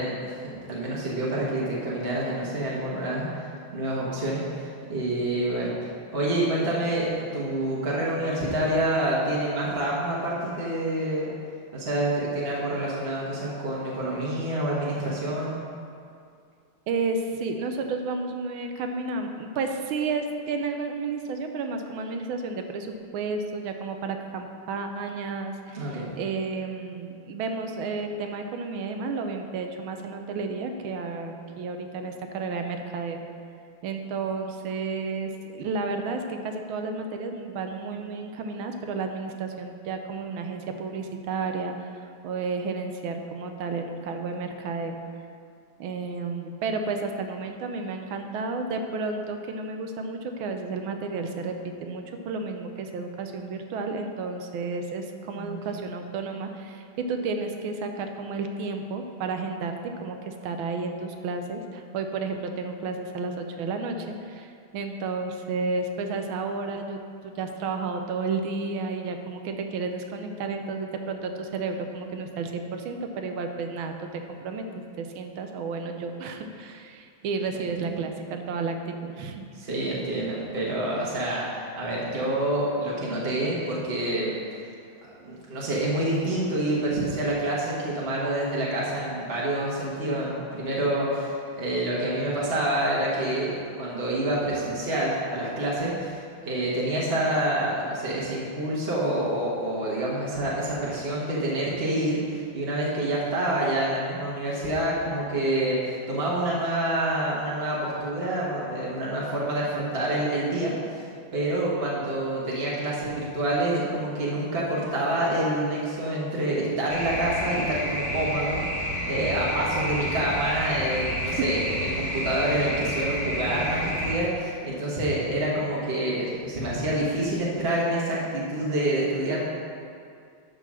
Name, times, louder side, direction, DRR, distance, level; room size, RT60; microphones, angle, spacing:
voice 1, 0.0-5.7 6.1-11.3 11.7-15.6 25.7-26.1 55.3-55.7 77.5-77.7 79.5-84.7 85.1-129.4, right 1 dB, 35° right, -6 dB, 1.2 m, -27 dB
voice 2, 16.9-33.2 33.8-45.0 45.8-51.6 51.8-67.0 67.2-74.6 75.0-79.5 121.2-121.5, right 4 dB, 80° right, 5 dB, 1.5 m, -32 dB
sound 1, 116.9-124.2, equal, 60° left, 2.2 m, -30 dB
11.0 x 4.0 x 6.0 m, 2.3 s
omnidirectional pair, 2.2 m